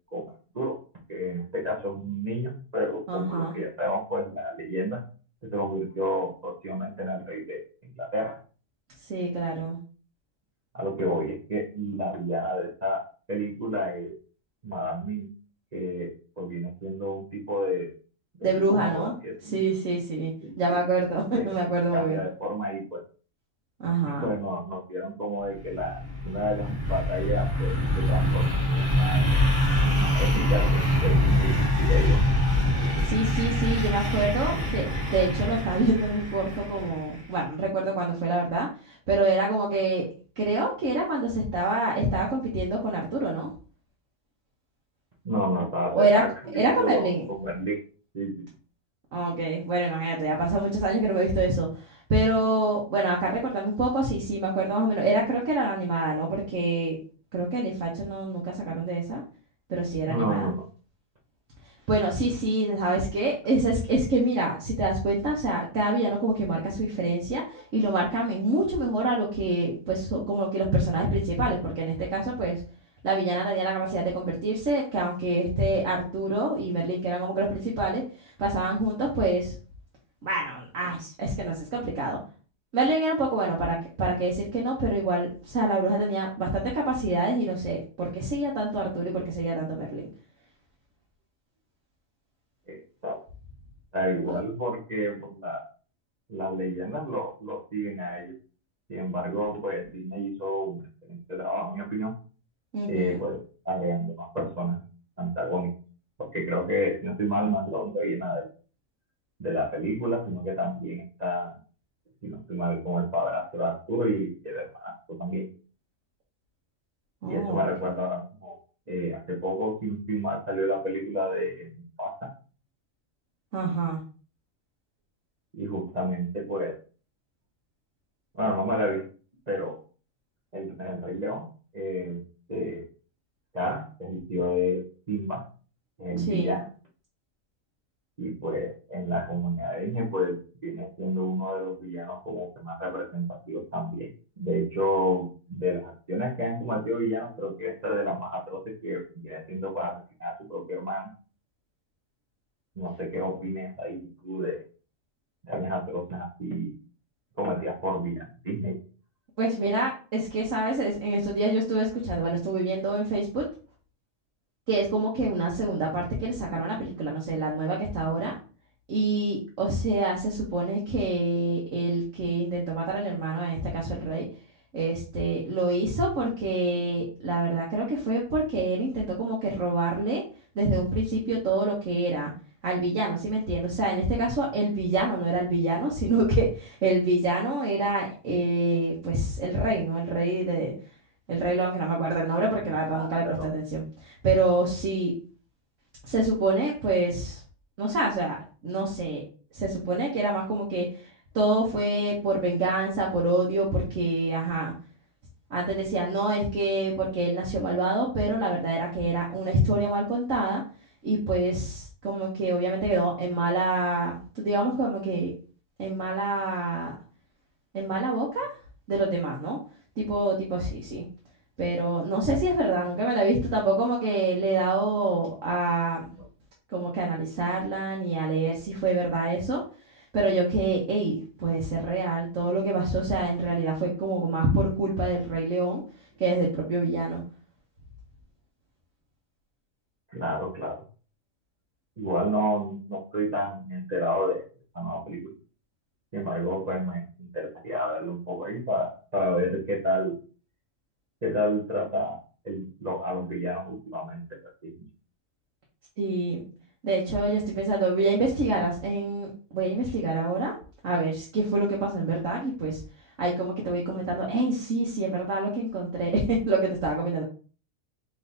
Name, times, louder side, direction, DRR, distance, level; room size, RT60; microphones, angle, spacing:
voice 1, 0.1-0.8 1.1-5.0 5.5-8.4 10.7-14.1 14.6-15.3 15.7-17.9 18.4-19.5 20.4-20.8 21.3-21.5 21.9-23.0 24.0-29.2 29.9-32.2 45.2-47.8 48.1-48.5 60.1-60.7 92.7-93.2 93.9-95.7 96.3-98.3 98.9-102.2 102.9-103.4 103.6-104.8 105.2-105.7 106.2-108.5 109.4-111.5 112.2-115.5 117.2-118.6 118.9-122.3 125.5-126.8 128.3-129.1 129.5-129.8 130.5-131.5 131.7-132.2 132.5-132.8 133.5-135.4 136.0-136.7 138.2-144.1 144.4-151.1 152.8-154.6 155.4-156.7 157.4-158.8 192.9-193.5 240.1-240.8 242.0-244.5 244.7-245.3 246.1-250.2 251.2-252.2 252.4-254.2 254.6-254.7, equal, 35° right, -2 dB, 1.0 m, -30 dB
voice 2, 3.1-3.5 9.1-9.8 18.4-19.1 19.5-20.3 20.6-22.2 23.8-24.3 33.0-34.9 35.1-40.0 40.4-43.5 45.9-46.2 46.6-47.2 49.1-57.0 57.3-59.2 59.7-60.5 61.9-72.6 73.0-79.5 80.2-82.2 82.7-90.1 94.3-94.4 102.7-103.2 117.2-117.6 123.5-124.0 136.2-136.6 159.4-163.4 164.7-168.4 168.9-174.2 174.7-180.2 180.5-182.3 182.6-190.7 191.3-195.1 196.0-197.4 197.8-199.2 199.5-201.1 201.3-204.7 205.5-210.6 211.0-215.3 215.8-216.9 217.7-218.5 218.9-219.6 220.0-221.0 221.6-226.1 226.7-229.6 229.9-235.8 236.2-237.2 256.0-256.5 256.8-259.3 259.5-260.5 260.8-262.8 263.2-267.2, right 2 dB, 85° right, -2 dB, 1.3 m, -26 dB
sound 1, 25.5-37.2, left 1 dB, 5° right, 1.8 m, -24 dB
5.2 x 3.2 x 2.6 m, 0.37 s
omnidirectional pair, 1.3 m